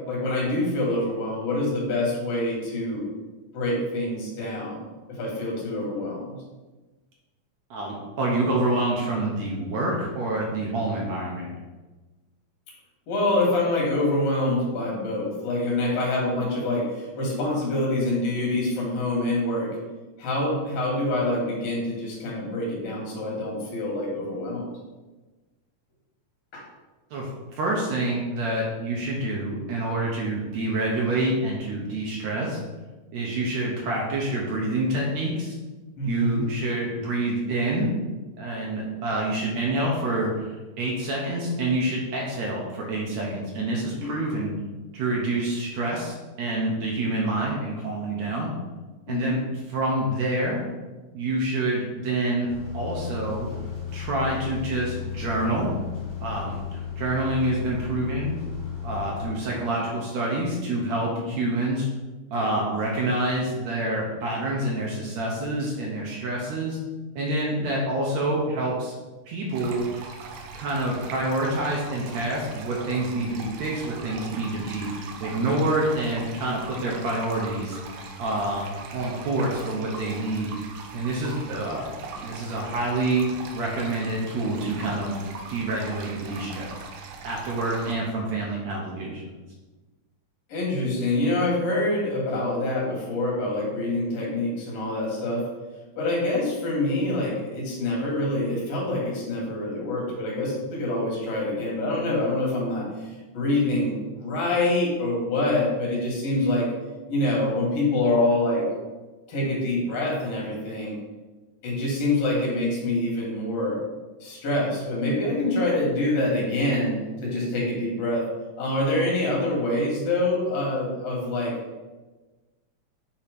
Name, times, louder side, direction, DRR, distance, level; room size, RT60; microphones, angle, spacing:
voice 1, 0.1-3.1 3.5-4.8 5.1-6.4 13.1-19.7 20.2-24.7 26.5-26.6 36.0-36.4 44.0-44.1 49.0-49.4 61.2-61.4 67.6-67.7 90.5-95.5 96.0-103.1 103.3-106.7 107.1-108.7 109.3-110.9 111.6-113.8 114.2-117.0 117.2-118.3 118.6-121.5, left 2 dB, 75° left, -3 dB, 3.5 m, -26 dB
voice 2, 7.7-11.5 27.1-27.3 27.6-32.6 33.1-35.5 36.0-37.9 38.4-40.5 40.8-44.6 44.9-48.5 49.1-49.4 49.7-50.7 51.1-52.5 52.7-53.5 53.9-55.8 56.2-58.4 58.8-61.9 62.3-66.8 67.2-68.9 69.3-70.0 70.5-77.8 78.2-80.5 80.9-81.9 82.2-85.2 85.5-86.9 87.2-89.3, right 2 dB, 70° right, -3 dB, 1.9 m, -27 dB
sound 1, 52.5-59.3, left 8 dB, 60° left, 0.5 m, -34 dB
sound 2, 69.5-88.0, right 4 dB, 85° right, 2.5 m, -40 dB
8.4 x 2.9 x 5.1 m, 1.2 s
omnidirectional pair, 3.9 m